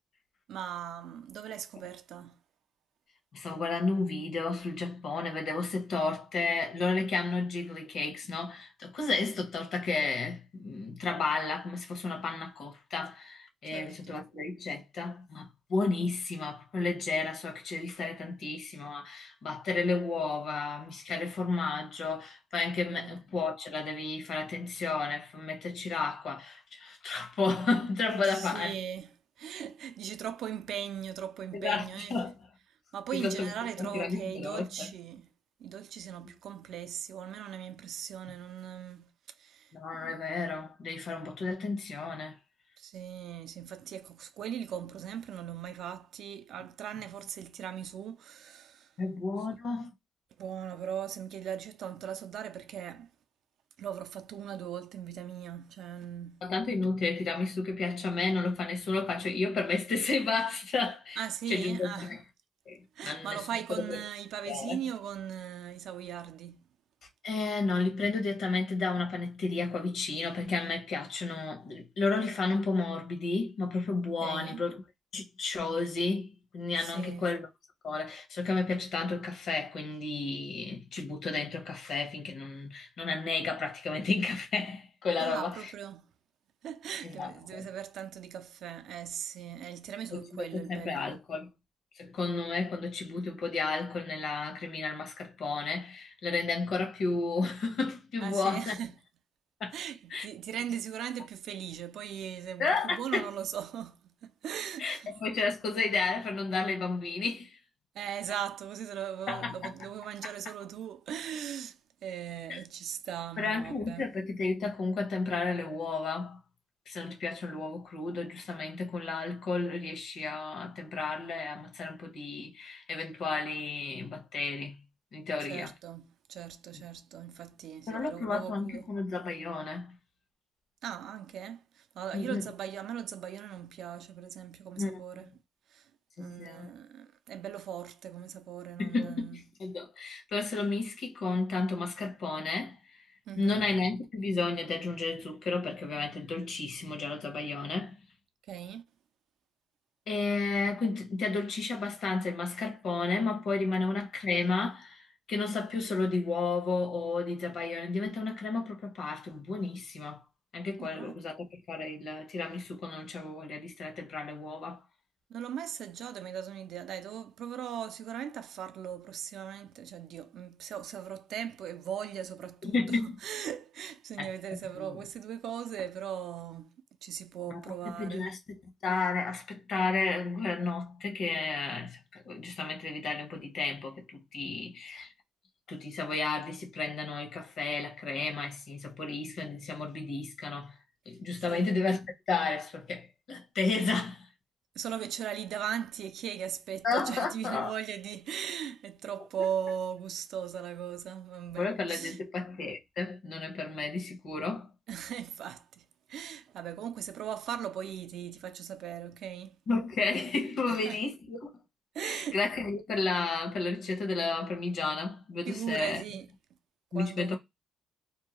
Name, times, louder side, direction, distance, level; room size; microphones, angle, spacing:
voice 1, 0.5-2.4 6.0-6.1 13.7-14.2 22.9-23.2 28.3-32.2 32.9-35.3 35.6-39.1 39.4-40.1 42.8-48.9 50.4-53.1 53.8-56.4 61.2-62.1 62.9-66.6 74.2-74.6 76.8-77.3 85.2-86.1 86.6-91.1 98.2-98.9 99.7-105.1 107.9-114.1 125.5-128.9 130.8-135.3 135.7-135.9 136.2-139.4 143.3-143.7 148.5-148.8 160.8-161.1 165.3-176.8 177.0-178.3 191.5-191.7 194.8-202.2 204.9-209.6 210.6-211.0 211.9-212.4 215.5-216.3 216.9-217.4, right 9 dB, 75° right, 0.4 m, -39 dB
voice 2, 3.3-28.8 31.5-32.3 33.1-33.5 33.8-34.9 39.7-42.4 49.0-49.9 56.4-61.2 61.5-62.2 62.7-63.5 63.8-64.0 64.5-64.8 67.2-74.8 75.1-77.5 77.8-85.7 87.0-87.7 90.1-91.5 91.9-98.7 99.6-99.7 100.1-100.3 102.6-103.3 104.8-107.6 109.3-109.7 110.2-110.3 112.5-112.6 113.4-116.4 116.9-124.8 125.1-125.7 127.9-130.0 132.1-132.4 134.8-135.0 136.2-136.7 138.8-142.8 143.4-148.0 150.1-160.2 160.5-164.8 172.6-173.2 174.2-175.0 177.5-177.6 178.0-178.4 178.8-185.1 185.7-190.7 191.1-194.3 196.8-197.7 201.6-204.7 209.7-211.5 212.0-216.0 216.9-217.4, left 3 dB, 65° left, 1.0 m, -32 dB
2.7 x 2.2 x 2.8 m
cardioid pair, 90°, 0 cm